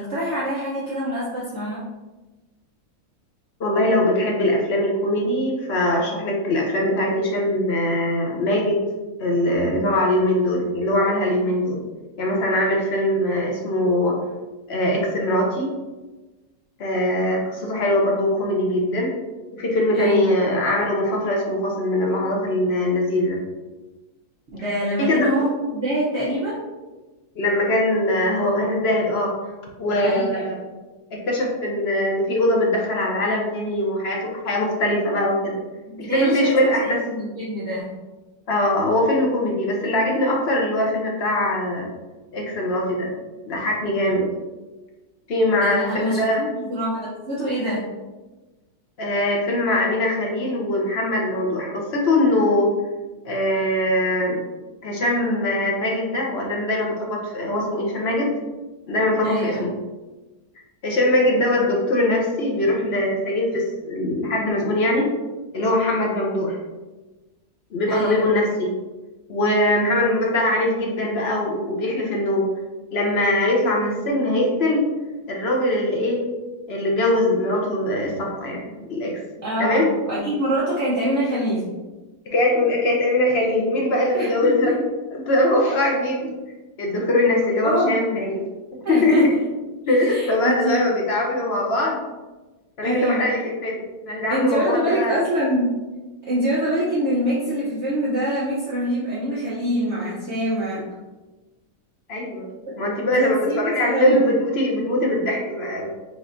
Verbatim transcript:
اقترحي عليا حاجة كده مناسبة اسمعها. والله لو بتحب الافلام الكوميدي فاشرح لك الافلام بتاعت هشام آه، ماجد اللي طلع اليومين دول، اللي هو عملها اليومين دول. يعني مثلا عامل فيلم آه، اسمه آه، اكس مراتي. آه، قصته حلوه برضه، كوميدي جدا. في فيلم تاني اوكي. آه، عامله من فتره اسمه فاصل من اللحظات اللذيذه. ده في لما كان كذا. هو زاهد تقريبا. لما كان آه، هو وهنا زاهد اه ايوه ايوه. واكتشف ان إن في اوضه بتدخل على عالم تاني وحياته حياه مختلفه بقى وكده. الفيلم بتهيألي فيه شفت شويه جزء احداث. من الفيلم ده. اه هو فيلم كوميدي، بس اللي عجبني اكتر اللي هو الفيلم بتاع آه، اكس مراتي ده. ضحكني جامد. في ده مع لا ما الفيلم ده شفتوش بصراحة، ده قصته ايه ده؟ آه، فيلم مع أمينة خليل ومحمد ممدوح. قصته إنه آه، هشام آه، ماجد ده، ولا أنا دايما بتلخبط في هو اسمه إيه، هشام ماجد. دايما بتلخبط في اسمه. ايوه. هشام ماجد ده هو الدكتور النفسي، بيروح لسجين في الس- لحد مسجون يعني، اللي هو محمد ممدوح، بيبقى طبيبه ايوه النفسي. ومحمد ممدوح ده عنيف جدا بقى، وبيحلف إنه لما يطلع من السجن هيقتل الراجل اللي إيه، اللي اتجوز مراته السابقة يعني الإكس. تمام. اه، واكيد مراته كانت أمينة خليل. كانت كانت أمينة خليل. مين بقى اللي متجوزها؟ توقعت مين؟ الدكتور النفسي اللي هو هو. هشام ماجد. فبعد بقى انتي. ما بيتعاملوا مع بعض. انا لسه ايوه. بحرق لك الفيلم. ما بيتعاملوا انتي مع واخدة بعض بالك بقى. اصلا، انتي واخدة بالك ان الميكس اللي في الفيلم ده ميكس رهيب، أمينة خليل مع هشام مع- ايوه، ما انت بقى لما تحسيه بتتفرجي ميكس على الفيلم رهيب. بتموتي بتموتي من الضحك بقى.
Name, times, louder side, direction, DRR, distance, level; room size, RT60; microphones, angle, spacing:
voice 1, 0.0-1.8 19.9-20.4 24.5-26.6 30.0-30.5 35.9-36.7 37.1-37.9 45.6-47.8 59.2-59.7 67.9-68.3 79.4-81.7 84.1-84.8 87.6-88.0 88.8-89.3 89.9-90.8 92.8-93.2 94.3-95.8 96.2-100.8 102.7-102.8 103.1-104.2, equal, 55° right, -7 dB, 0.9 m, -25 dB
voice 2, 3.6-8.8 9.2-11.8 12.2-14.2 14.7-15.7 16.8-19.2 19.5-23.4 25.0-25.5 27.3-29.4 29.8-30.6 31.1-35.6 36.0-37.0 38.5-41.9 42.3-43.1 43.5-44.3 45.3-46.4 49.0-52.7 53.2-54.4 54.8-58.3 58.9-59.7 60.8-65.1 65.5-66.6 67.7-68.7 69.3-72.5 72.9-74.8 75.3-76.2 76.7-79.2 79.6-79.9 82.3-84.7 85.1-86.3 86.8-88.4 88.9-89.3 89.9-92.0 92.8-95.2 102.1-102.5 102.8-105.9, left 1 dB, 55° left, -1 dB, 0.8 m, -22 dB
5.0 x 3.1 x 2.5 m, 1.2 s
omnidirectional pair, 1.7 m